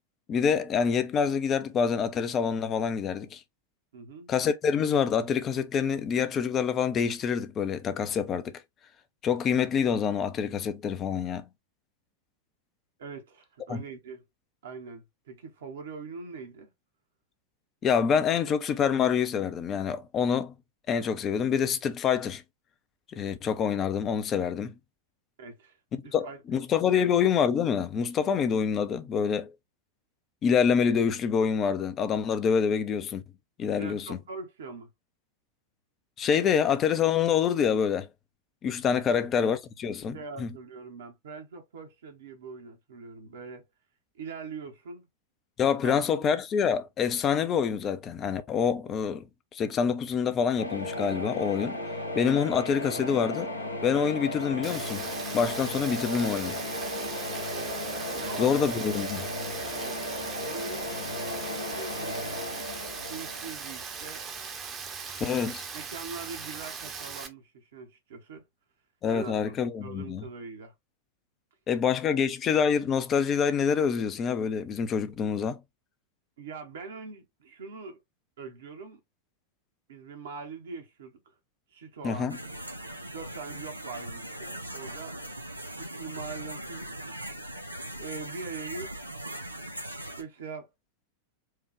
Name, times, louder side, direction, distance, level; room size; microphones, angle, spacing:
voice 1, 0.3-3.4 4.3-8.6 9.2-11.4 13.7-13.8 17.8-20.5 20.9-22.4 23.1-24.7 26.1-29.5 30.4-33.2 33.6-34.2 36.2-38.1 38.6-40.5 45.6-49.3 49.5-51.8 52.1-53.5 53.8-55.0 55.3-56.6 58.4-59.3 65.2-65.6 69.0-70.3 71.7-75.6 82.0-82.4, left 7 dB, 30° left, 0.6 m, -26 dB
voice 2, 3.9-4.3 13.0-14.2 14.6-16.7 25.4-26.4 26.9-27.1 33.8-34.9 39.1-39.3 40.1-43.6 44.1-45.0 45.8-46.0 58.1-58.7 59.7-60.0 60.4-60.9 61.5-62.3 63.0-64.2 65.7-68.5 69.1-69.5 69.8-70.7 72.1-72.2 76.4-78.0 78.4-79.0 79.9-81.2 81.7-82.5 83.1-85.2 85.8-87.0 88.0-89.4 90.2-90.7, right 4 dB, 60° right, 1.1 m, -42 dB
sound 1, 50.6-64.4, left 1 dB, 80° left, 1.2 m, -35 dB
Rain, 54.6-67.3, right 6 dB, 25° right, 0.9 m, -39 dB
sound 2, 82.3-90.2, right 1 dB, 85° right, 0.7 m, -40 dB
4.7 x 2.4 x 3.0 m
figure-of-eight pair, 90°, 0 cm